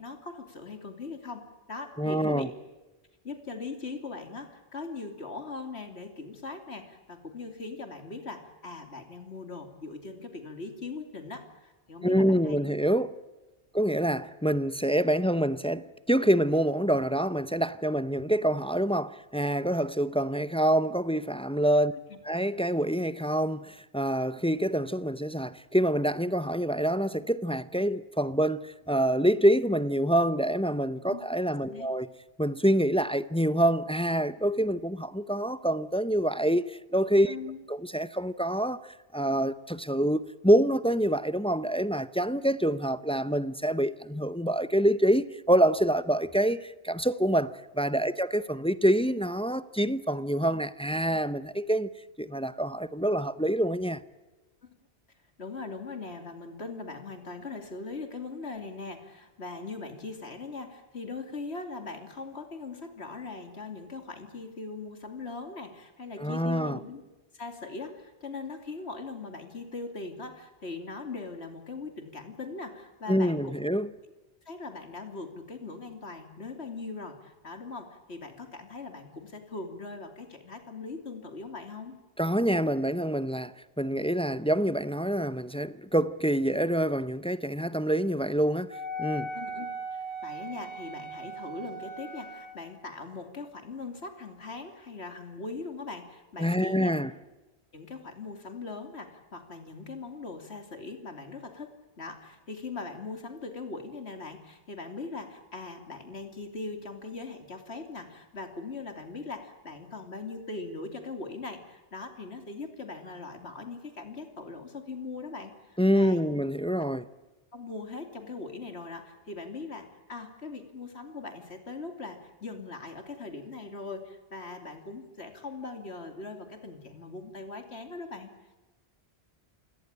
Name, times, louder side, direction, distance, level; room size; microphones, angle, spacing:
voice 1, 0.0-1.4 1.7-2.5 3.2-12.6 22.1-22.2 31.1-31.2 31.7-31.9 37.3-37.6 55.4-67.0 67.3-73.6 74.4-81.9 89.3-96.9 97.7-116.2 117.5-128.3, left 3 dB, 80° left, 3.0 m, -40 dB
voice 2, 2.0-2.5 12.0-13.1 13.7-21.9 22.2-32.1 32.4-37.3 37.7-51.9 52.2-54.0 66.2-66.8 73.1-73.9 82.2-83.5 83.8-89.3 96.4-97.1 115.8-117.1, right 1 dB, 5° left, 0.5 m, -26 dB
Wind instrument woodwind instrument, 88.7-92.6, right 1 dB, 35° right, 5.2 m, -38 dB
28.5 x 18.0 x 8.8 m
omnidirectional pair, 1.1 m